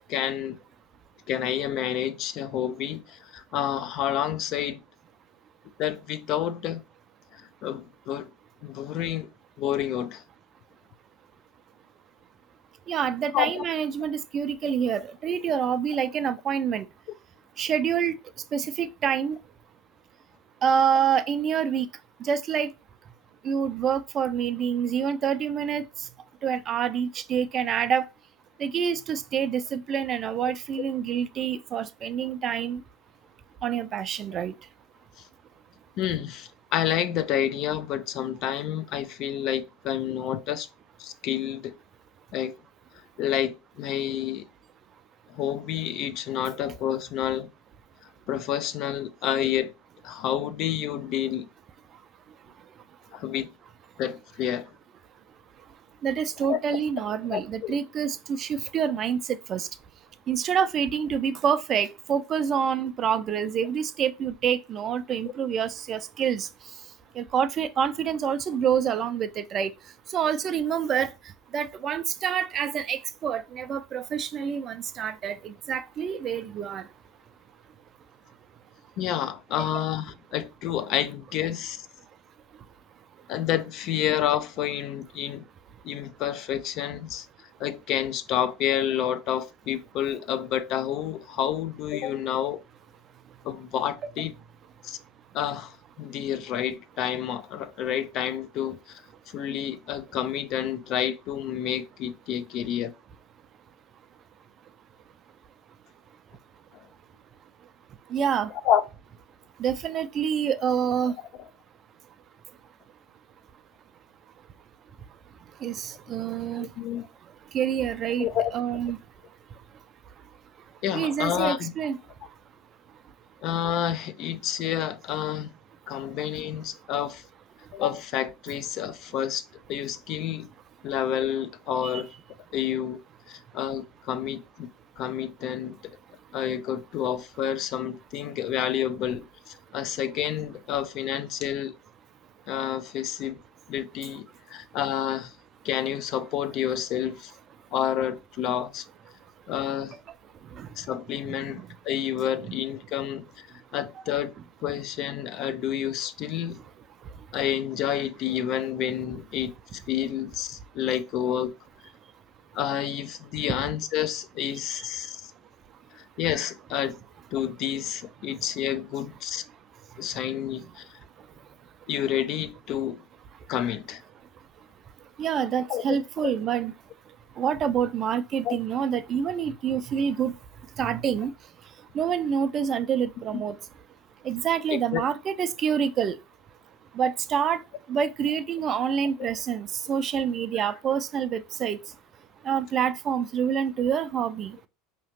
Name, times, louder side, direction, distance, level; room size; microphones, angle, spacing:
voice 1, 0.1-0.6 1.3-4.8 5.8-6.8 7.3-8.3 8.6-9.3 9.6-10.2 13.3-13.6 36.0-40.7 41.0-41.8 42.3-42.5 43.2-44.5 45.3-47.5 48.3-49.7 50.0-51.5 53.1-53.5 54.0-54.7 56.4-56.6 57.3-57.8 65.2-65.3 79.0-81.9 83.3-85.4 85.8-87.3 87.6-92.6 93.4-94.3 94.8-95.0 95.3-99.0 99.3-102.9 106.7-106.9 108.6-108.8 111.0-111.1 116.6-117.1 118.2-118.6 120.8-121.7 123.4-125.5 125.9-127.2 127.7-129.4 129.7-130.5 130.8-132.1 132.5-133.0 133.3-134.7 135.0-135.9 136.3-141.7 142.5-143.4 143.7-145.4 145.6-147.3 147.7-148.8 149.5-150.0 150.8-153.5 153.7-154.3 154.6-156.6 157.3-161.5 162.5-165.3 165.9-167.0 167.3-169.4 170.0-171.0 171.9-173.0 173.5-174.0 175.7-176.0 176.2-176.3 178.4-178.6 184.7-185.0, left 10 dB, 50° left, 0.4 m, -29 dB
voice 2, 12.9-16.9 17.6-18.2 18.5-19.4 20.6-21.9 22.2-22.7 23.4-25.8 26.4-28.1 28.6-32.8 33.6-34.5 56.0-59.7 60.3-66.5 67.2-69.7 70.1-71.1 71.5-76.9 108.1-108.5 109.6-111.1 115.6-116.7 117.5-119.0 120.9-122.0 131.8-132.0 150.5-150.7 151.6-151.7 164.7-164.9 175.2-176.7 177.4-180.4 180.8-181.3 181.9-183.6 184.2-186.2 186.9-187.6 187.9-191.8 192.4-194.6, right 8 dB, 40° right, 0.4 m, -27 dB
4.8 x 2.9 x 2.9 m
hypercardioid pair, 75°, 0 cm